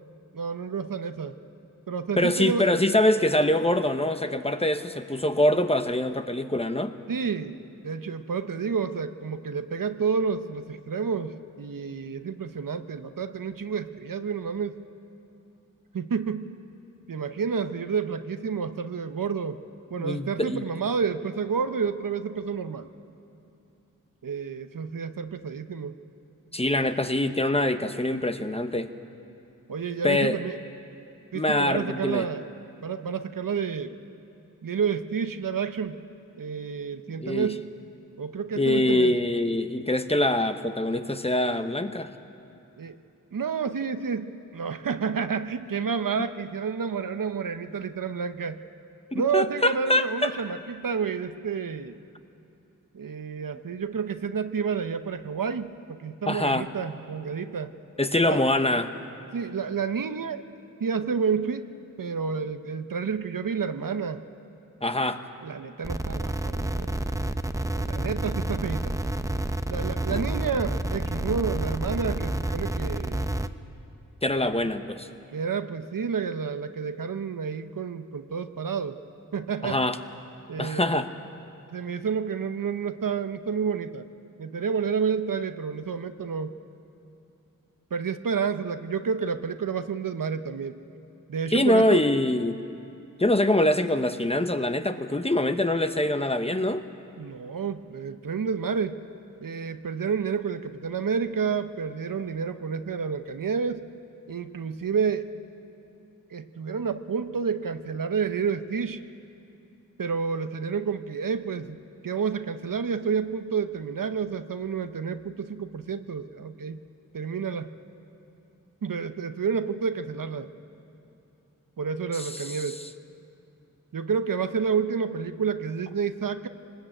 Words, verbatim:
No, no, no está en esa. Pero, o sea, Pero sí sí, tiene... pero sí sabes que salió gordo, ¿no? O sea, que aparte de eso se puso gordo para salir en otra película, ¿no? Sí, de hecho, por eso te digo, o sea, como que le pega a todos los, los extremos y es impresionante. El vato va a tener un chingo de estrellas, güey, no mames. ¿Te imaginas ir de flaquísimo a estar de gordo? Bueno, de Y, estar súper y- mamado y después a gordo y otra vez de peso normal. Eh, eso sí va a estar pesadísimo. sí, la neta sí, tiene una dedicación impresionante. Oye, ya viste Pero, también, viste que van a sacar dime. la, van a, van a sacar la de Lilo y Stitch live action eh, el siguiente mes, ¿Y, o creo que este este mes. y, y crees que la protagonista sea blanca? Eh, no, sí, sí, no, qué mamada que hicieron una, more- una morenita literal blanca. No, sí, ganaron una, una chamaquita, güey, de este, eh, así, yo creo que sí es nativa de allá para Hawái, porque sí está Ajá, morenita, delgadita. estilo La, Moana. Sí, la, la niña sí hace buen fit, pero el, el tráiler que yo vi, la hermana, Ajá. la neta no está mal. La neta sí está feita. La, la, la niña, de que no, la hermana que se supone que, Que era la buena, pues. que era, pues sí, la, la, la que dejaron ahí con, con todos parados. Ajá. Eh, se me hizo lo que no, no, no está, no está muy bonita. Me gustaría volver a ver el tráiler, pero en ese momento no. Perdí esperanzas. la- yo creo que la película va a ser un desmadre también. De hecho, Sí, por ¿no? eso, Y yo no sé cómo le hacen con las finanzas, la neta, porque últimamente no les ha ido nada bien, ¿no? no, eh, trae un desmadre. Eh, perdieron dinero con el Capitán América, perdieron dinero con este de la Blancanieves, inclusive estuvieron a punto de cancelar el Lilo y Stitch, pero le salieron como que, hey, pues, ¿qué vamos a cancelar? Ya estoy a punto de terminarla, o sea, estamos en noventa y nueve punto cinco por ciento, o sea, ok, termínala. Pero est- estuvieron a punto de cancelarla, por eso era Blancanieves. Yo creo que va a ser la última película que Disney saca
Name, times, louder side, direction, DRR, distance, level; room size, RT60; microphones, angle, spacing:
voice 1, 0.3-1.4 1.9-2.7 7.1-14.8 15.9-16.5 17.1-19.6 19.9-22.9 24.2-25.9 29.7-30.6 31.3-32.5 32.8-34.0 34.6-36.0 36.3-37.6 38.2-39.1 42.8-43.0 43.3-48.6 49.1-52.0 52.9-57.7 58.3-58.4 59.3-60.4 60.8-61.6 62.0-64.2 65.4-67.0 67.7-69.0 69.7-73.2 74.6-74.7 75.3-79.0 79.3-79.8 80.5-81.1 81.7-84.1 84.4-86.5 87.9-90.8 91.3-92.0 97.2-99.0 99.4-103.8 104.3-105.3 106.3-109.0 110.0-111.8 112.0-116.8 117.1-117.7 118.8-120.5 121.8-122.8 123.9-126.5, right 6 dB, 80° right, 9 dB, 0.9 m, -30 dB
voice 2, 2.2-6.9 20.0-20.7 26.5-28.9 30.0-30.4 31.3-32.3 37.2-37.5 38.6-42.1 49.1-50.3 56.3-56.7 58.0-58.9 64.8-65.2 70.1-70.2 74.2-75.1 79.6-80.0 80.6-81.1 91.5-92.6 93.2-96.8 122.1-122.4, left 1 dB, 20° left, 8 dB, 1.0 m, -24 dB
sound 1, 65.8-73.5, right 1 dB, 10° right, 0.7 m, -29 dB
23.5 x 19.5 x 8.9 m, 2.8 s
wide cardioid pair, 70°, 33 cm